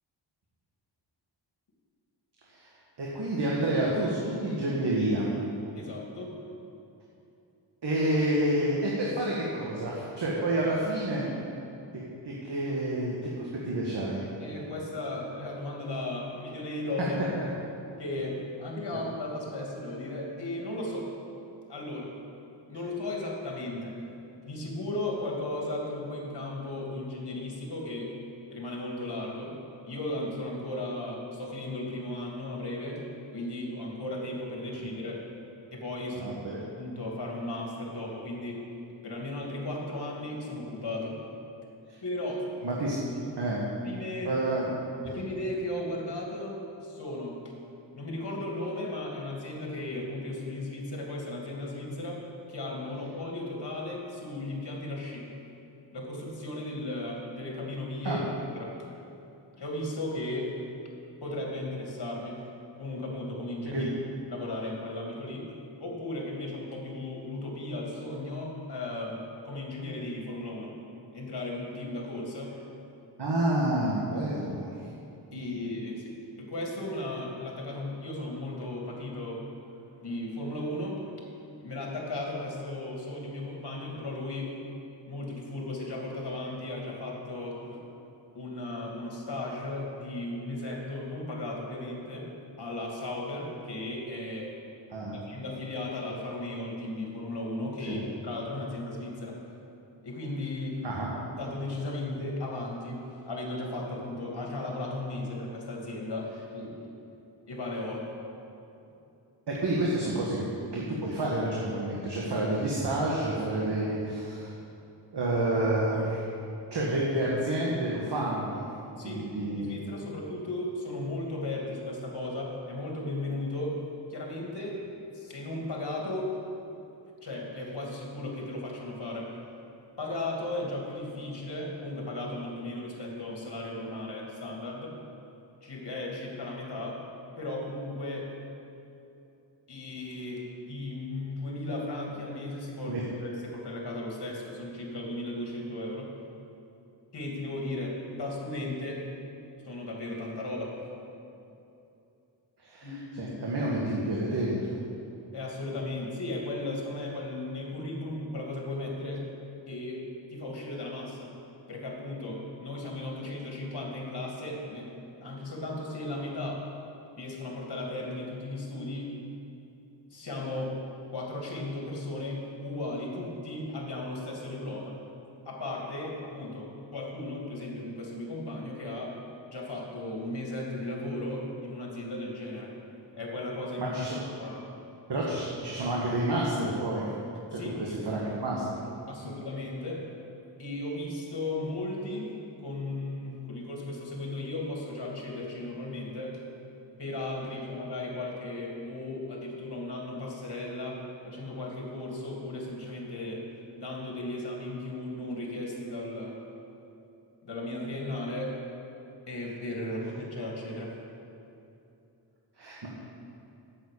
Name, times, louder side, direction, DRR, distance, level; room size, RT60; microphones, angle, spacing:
voice 1, 3.0-5.3 7.8-11.3 12.2-14.2 18.9-19.0 36.2-36.6 42.6-43.0 43.3-43.6 44.2-44.7 58.0-58.2 63.7-63.9 73.2-74.7 75.3-75.6 94.9-95.2 97.8-98.0 100.8-101.1 109.5-110.4 110.7-114.5 115.1-116.3 116.7-118.6 119.0-119.8 142.9-143.0 152.6-152.8 153.2-154.8 183.8-184.2 185.1-187.1 187.5-189.0 212.6-212.9, right 1 dB, 60° right, -4 dB, 1.6 m, -29 dB
voice 2, 5.7-6.4 14.4-17.3 18.0-21.1 21.7-22.1 22.7-24.1 24.5-28.1 28.5-29.5 29.8-33.0 33.3-35.2 35.7-38.6 39.0-41.2 42.0-42.5 43.1-43.2 43.8-44.3 45.0-46.5 46.8-47.4 47.9-52.2 52.5-55.3 55.9-59.0 59.6-60.5 61.2-62.4 62.8-63.9 64.3-65.4 65.8-70.7 71.1-72.5 75.3-79.4 80.0-81.0 81.6-84.6 85.0-87.8 88.3-92.3 92.6-94.5 95.1-99.4 100.0-100.8 101.3-106.9 107.5-108.1 119.0-119.3 119.6-123.8 124.1-124.8 125.1-126.4 127.2-129.3 130.0-135.0 135.6-137.0 137.4-138.3 139.7-146.1 147.1-149.0 149.6-150.8 152.8-153.3 155.3-159.2 159.7-160.0 160.3-161.3 161.7-164.9 165.2-166.6 167.2-169.1 170.1-170.8 171.1-174.9 175.5-179.2 179.5-182.7 183.1-183.9 184.4-184.7 187.5-188.0 189.1-190.0 190.6-192.3 192.6-196.4 197.0-203.4 203.8-206.4 207.4-208.6 209.3-211.0, left 2 dB, 60° left, -1 dB, 2.6 m, -36 dB
8.6 x 7.6 x 8.6 m, 2.7 s
wide cardioid pair, 105°, 46 cm